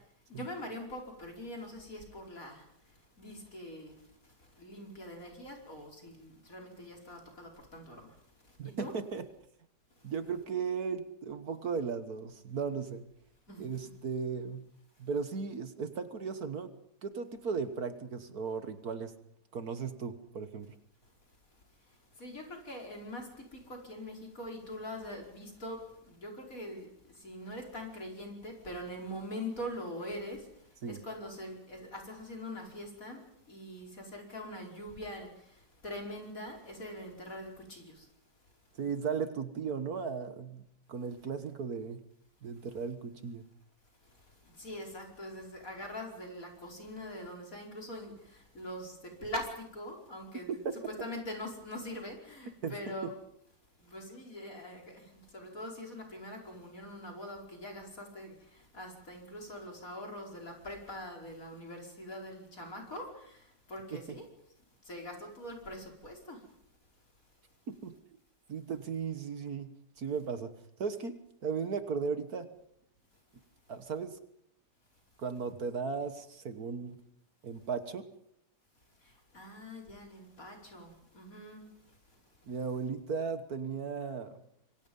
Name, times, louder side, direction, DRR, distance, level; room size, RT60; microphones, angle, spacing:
voice 1, 0.3-8.9 10.0-10.1 13.5-13.9 21.0-38.5 44.0-50.6 50.9-53.1 53.8-64.3 64.8-67.3 73.1-73.2 78.8-82.5, left 1 dB, 50° left, 1 dB, 5.5 m, -44 dB
voice 2, 8.6-9.2 10.0-13.0 13.6-14.6 15.0-16.7 17.0-19.1 19.5-20.7 30.8-31.0 38.8-42.0 42.4-43.4 50.6-50.7 52.6-53.1 67.7-67.9 68.5-70.5 70.8-72.5 73.7-74.2 75.2-77.0 77.4-78.1 82.5-84.4, right 5 dB, 60° right, 10 dB, 1.8 m, -36 dB
26.5 x 23.5 x 5.5 m, 0.71 s
omnidirectional pair, 1.9 m